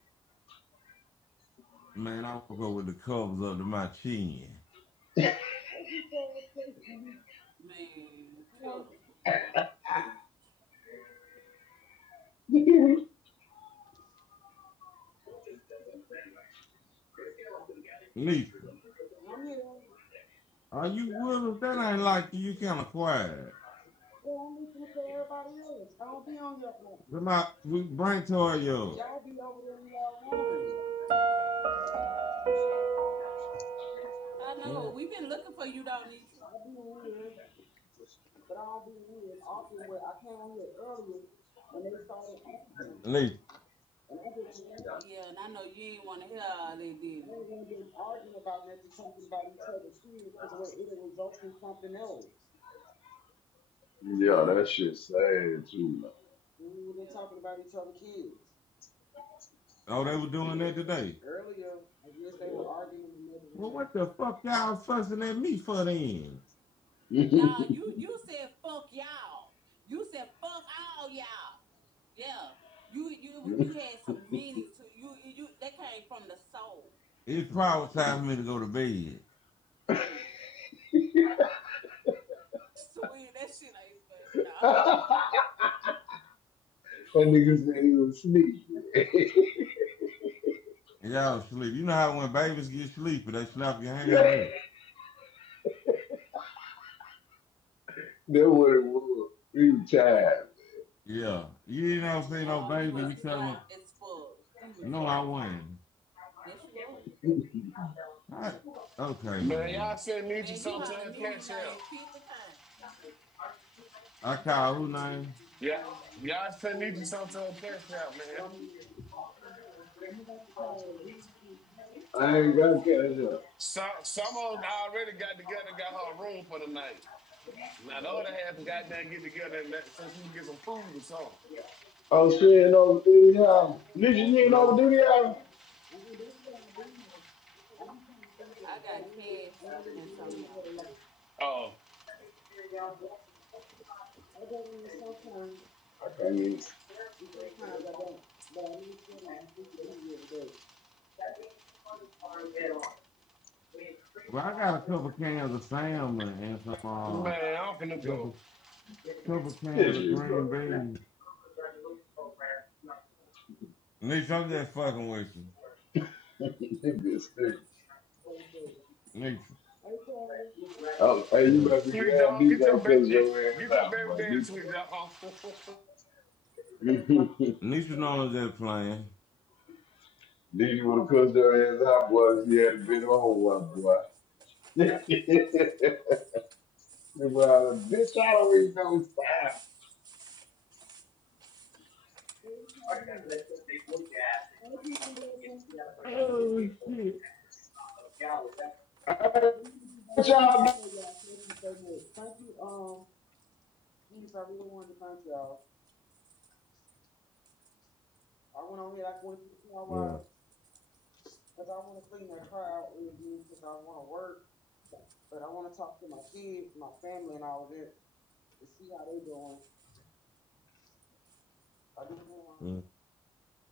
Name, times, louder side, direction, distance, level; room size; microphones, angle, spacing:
voice 1, 2.0-4.6 18.2-18.5 20.7-23.5 27.1-29.0 34.6-34.9 43.0-43.3 59.9-61.1 63.6-66.4 77.3-79.2 91.0-94.5 101.1-103.5 104.8-105.8 108.3-108.6 109.0-109.8 114.2-115.3 154.3-157.3 158.0-158.2 159.3-161.0 164.0-165.5 169.1-169.4 171.5-171.7 177.6-179.1 196.0-197.2 209.9-210.2 222.6-222.8, left 4 dB, 30° left, 0.7 m, -32 dB
voice 2, 5.2-6.0 9.3-10.2 10.9-11.0 12.5-13.0 15.3-15.8 16.1-16.3 17.2-18.0 19.0-19.1 21.1-21.2 33.9-34.1 34.3-34.4 44.9-45.0 54.0-56.1 59.2-59.3 67.1-67.5 73.5-73.7 74.3-74.4 79.9-82.4 84.3-86.2 86.9-90.6 94.1-94.7 95.0-95.1 95.6-96.1 96.3-97.1 97.9-99.3 99.5-100.4 100.7-100.8 106.2-106.5 106.8-106.9 107.2-108.1 108.7-108.9 109.3-109.4 113.4-113.5 120.0-120.1 120.6-120.7 121.8-121.9 122.1-123.4 127.6-127.7 128.1-128.2 132.1-135.4 142.6-143.2 143.9-144.1 146.0-146.7 146.9-147.1 147.4-147.8 149.8-149.9 151.2-151.5 151.9-152.0 152.2-152.9 153.7-154.2 154.5-154.6 156.9-157.0 159.1-159.2 159.7-160.8 161.6-162.6 162.9-163.0 164.8-164.9 165.6-167.6 170.8-174.4 176.8-177.5 180.5-184.0 184.8-186.2 187.2-189.6 192.9-193.0 193.3-193.4 193.7-194.4 197.8-198.7 199.1-199.5 200.2-200.7, left 8 dB, 80° left, 0.6 m, -25 dB
voice 3, 5.7-7.2 8.5-8.9 15.3-15.4 19.2-19.9 24.2-27.3 28.9-30.9 31.8-32.0 32.4-32.5 36.5-37.7 38.3-41.3 41.7-43.1 43.5-43.6 44.1-45.0 47.2-52.3 55.2-55.3 56.6-58.4 61.2-63.9 112.8-113.0 114.3-116.3 116.7-117.1 118.3-121.8 127.4-129.0 135.9-137.2 137.8-141.0 144.3-145.6 147.2-148.2 148.5-150.5 167.7-167.8 168.1-168.8 169.8-170.5 192.4-193.4 194.6-195.6 199.5-203.1 204.1-205.6 208.5-210.2 211.1-214.5 214.9-215.0 215.3-217.9 218.6-220.1 221.9-222.9, left 3 dB, 45° left, 2.2 m, -45 dB
voice 4, 7.6-8.8 10.4-10.5 31.3-31.4 31.8-31.9 34.3-36.4 45.0-47.3 54.2-54.7 57.0-57.3 67.3-71.6 72.2-72.6 72.9-76.9 79.9-80.3 82.8-84.7 87.0-87.5 87.7-87.8 98.4-98.7 100.2-100.3 102.4-105.6 106.4-107.1 110.4-112.6 122.8-123.0 138.6-139.5 139.9-140.6 184.6-185.0 186.1-186.2 186.9-188.6 189.5-189.8 190.0-190.4 190.9-191.0 191.5-192.2 192.9-193.0 193.9-194.4 194.9-195.1 197.7-198.6 199.0-199.1 200.6-201.8, right 5 dB, 45° right, 1.4 m, -45 dB
Piano, 30.3-35.3, right 5 dB, 85° right, 1.3 m, -32 dB
voice 5, 109.1-111.9 112.6-113.2 113.5-114.3 115.5-118.4 119.9-120.1 121.7-122.6 122.8-123.2 123.5-132.1 133.6-133.8 134.4-134.7 135.6-136.2 137.3-137.9 138.4-138.7 140.9-141.0 141.3-142.9 143.3-144.4 146.0-147.2 151.6-151.7 152.3-152.5 155.5-155.6 156.2-156.3 156.5-156.7 157.0-160.1 170.8-175.8, right 1 dB, 5° right, 1.5 m, -39 dB
13.0 x 4.5 x 3.7 m
wide cardioid pair, 155°, 9 cm